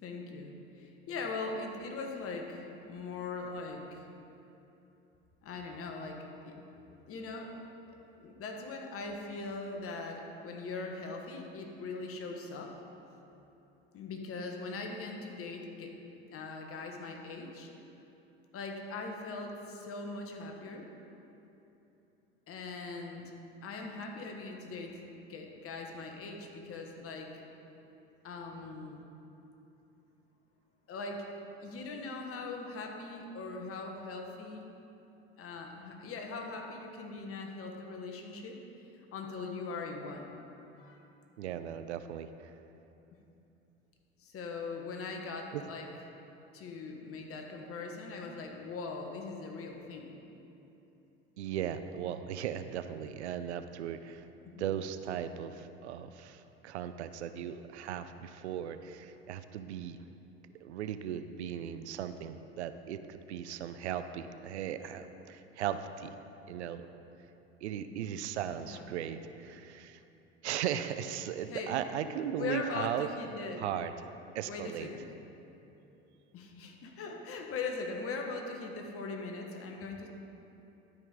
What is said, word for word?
Thank you. Yeah, well, it it was like more like I don't know, like y- you know, that's when I feel that when you're healthy, it really shows up. Because when I began to date ga- uh, guys my age, like I felt so much happier, and I am happy I began to date ga- guys my age because like um like you don't know how happy or how healthy uh h- yeah, how happy you can be in a healthy relationship until you are in one. Yeah, no, definitely. So when I got It's- like to make that comparison, I was like, whoa, this is the real thing. Yeah, well, yeah, definitely. And after those type of of contacts that you have before, you have to be really good being in something that it could be some healthy, eh, uh, healthy. You know, it i- it is- sounds Yeah. great. It's, it, I I Hey, couldn't we're believe about to how hit the hard wait a escalate. second. Wait a second. We're about to hit the forty minutes. I'm going to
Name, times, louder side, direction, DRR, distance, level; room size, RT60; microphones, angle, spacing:
voice 1, 0.0-4.0 5.4-6.5 7.1-7.5 8.2-12.7 13.9-17.7 18.5-20.9 22.5-23.3 23.6-25.0 25.2-27.3 28.2-29.0 30.9-31.3 31.6-34.7 35.4-38.6 39.1-40.3 40.7-41.0 44.2-45.9 46.5-50.1 54.4-54.7 67.9-68.1 68.6-68.9 71.5-71.7 72.3-73.7 74.5-75.1 76.3-80.1, left 3 dB, 45° left, 2 dB, 1.4 m, -40 dB
voice 2, 41.4-42.5 45.5-45.6 51.4-54.3 54.6-60.0 60.6-66.2 66.5-66.9 67.6-70.0 70.4-73.1 73.6-73.9 74.3-74.9, right 9 dB, 85° right, 10 dB, 0.5 m, -37 dB
11.5 x 5.3 x 4.9 m, 2.9 s
hypercardioid pair, 75°, 33 cm